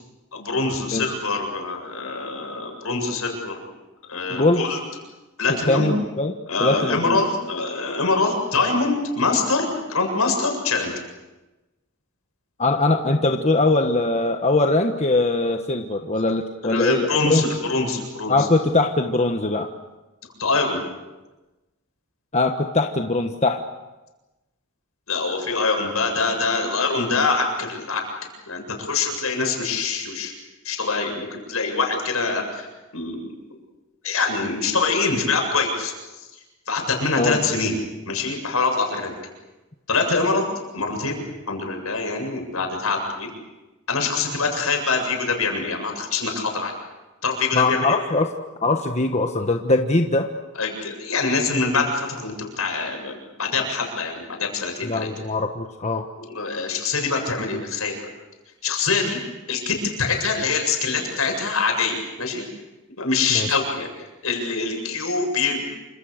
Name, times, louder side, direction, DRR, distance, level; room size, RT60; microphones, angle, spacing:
voice 1, 0.3-3.6 4.1-4.8 5.4-5.9 6.5-10.9 16.6-18.5 20.4-20.8 25.1-28.0 28.5-30.3 30.6-32.7 32.9-33.6 34.0-35.9 36.7-37.8 38.1-39.1 39.9-40.5 40.7-41.2 41.5-43.3 43.9-46.7 47.2-48.0 50.5-55.1 56.2-58.0 58.6-59.2 59.5-62.5 63.0-63.9 64.2-65.6, left 4 dB, 80° left, 3 dB, 7.6 m, -24 dB
voice 2, 4.3-4.6 5.7-6.3 6.6-7.2 12.6-17.5 18.3-19.7 22.3-23.6 37.1-37.5 47.5-48.3 48.6-50.3 54.8-56.1 63.3-63.5, left 2 dB, 30° left, 4 dB, 1.3 m, -21 dB
28.5 x 26.5 x 6.6 m, 1.1 s
head